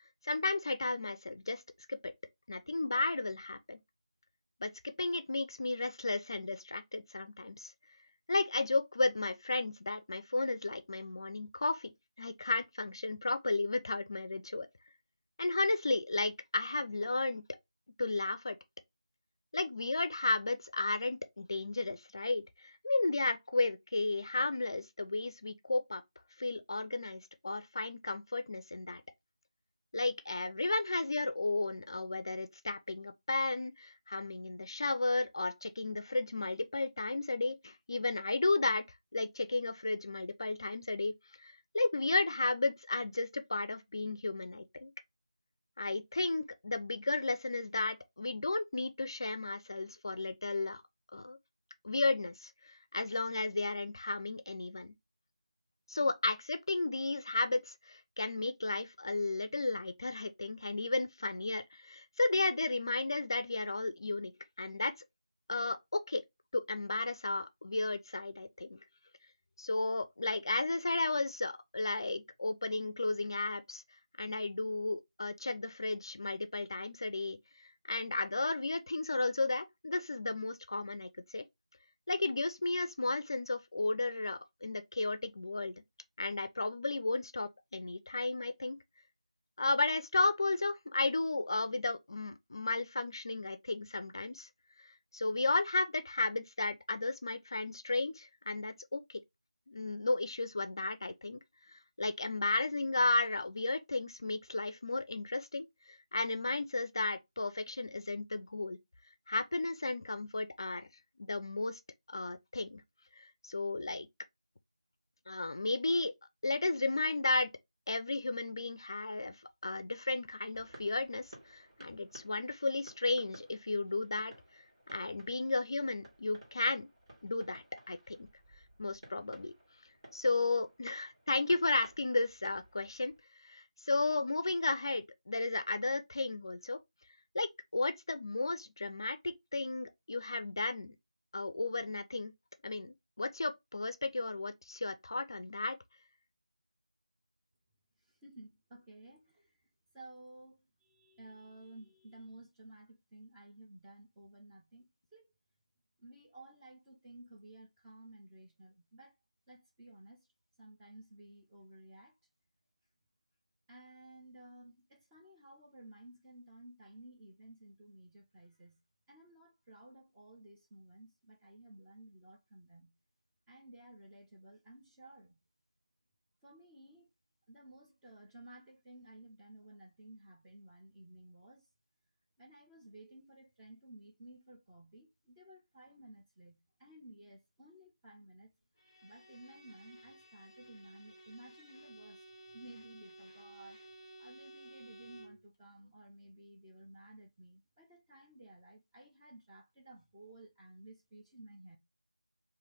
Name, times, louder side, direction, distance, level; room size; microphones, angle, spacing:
voice 1, 0.2-1.6 1.9-2.1 2.5-3.8 4.6-4.7 5.0-7.7 8.3-11.9 12.2-14.7 15.4-17.4 18.0-18.6 19.5-26.0 26.4-29.0 29.9-38.8 39.1-41.1 41.4-44.9 45.8-50.8 51.1-51.4 51.8-54.9 55.9-64.9 65.5-66.2 66.5-68.8 69.6-73.8 74.2-77.4 77.9-81.4 82.1-85.8 86.2-88.8 89.6-94.5 95.1-99.2 99.7-101.4 102.0-108.8 109.3-110.9 111.2-111.8 112.1-112.8 113.4-114.1 115.3-116.1 116.4-117.5 117.9-119.4 119.6-124.3 124.9-126.9 127.2-128.3 128.8-129.5 130.1-133.1 133.4-136.8 137.3-140.9 141.3-142.3 142.6-145.8, left 3 dB, 35° left, 0.5 m, -33 dB
sound 1, 120.5-133.2, right 1 dB, 45° right, 2.0 m, -57 dB
voice 2, 148.1-149.5 149.9-155.3 156.0-159.2 159.5-160.2 160.6-162.1 163.7-168.8 169.1-172.9 173.5-175.4 176.4-177.1 177.5-181.6 182.4-188.5 189.0-192.2 192.5-193.8 194.2-201.8, right 1 dB, 5° right, 0.6 m, -55 dB
Bowed string instrument, 188.8-195.4, right 1 dB, 20° left, 1.2 m, -55 dB
3.1 x 2.6 x 3.9 m
figure-of-eight pair, 170°, 4 cm